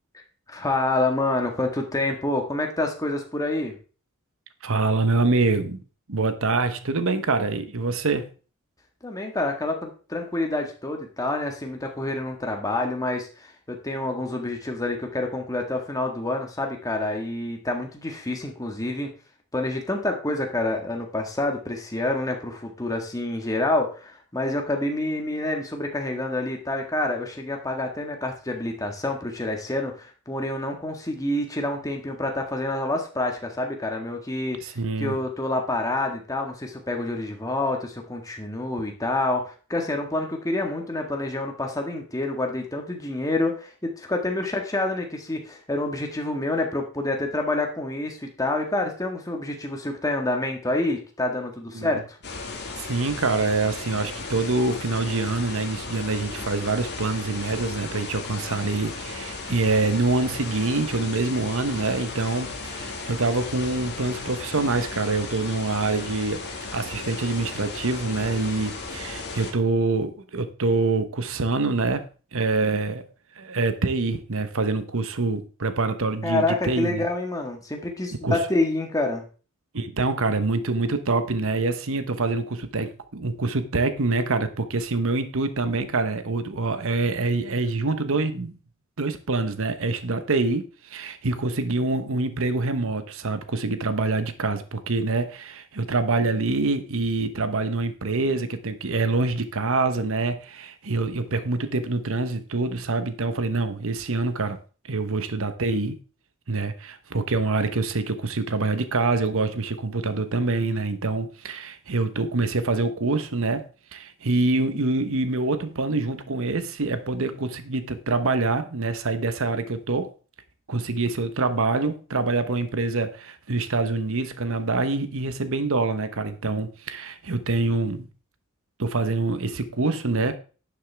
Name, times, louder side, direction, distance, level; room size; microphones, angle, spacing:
voice 1, 0.5-3.8 9.0-19.1 19.5-52.2 76.2-79.2, left 2 dB, 15° left, 1.6 m, -27 dB
voice 2, 4.6-5.8 6.1-8.3 34.6-35.2 51.7-52.0 52.8-66.4 66.7-72.1 72.3-73.0 73.4-77.1 78.2-78.4 79.7-88.5 89.0-104.6 104.9-106.0 106.5-113.7 113.9-120.1 120.7-128.1 128.8-130.4, right 3 dB, 65° right, 1.0 m, -25 dB
sound 1, 52.2-69.5, left 3 dB, 50° left, 2.0 m, -35 dB
11.0 x 7.3 x 3.5 m
head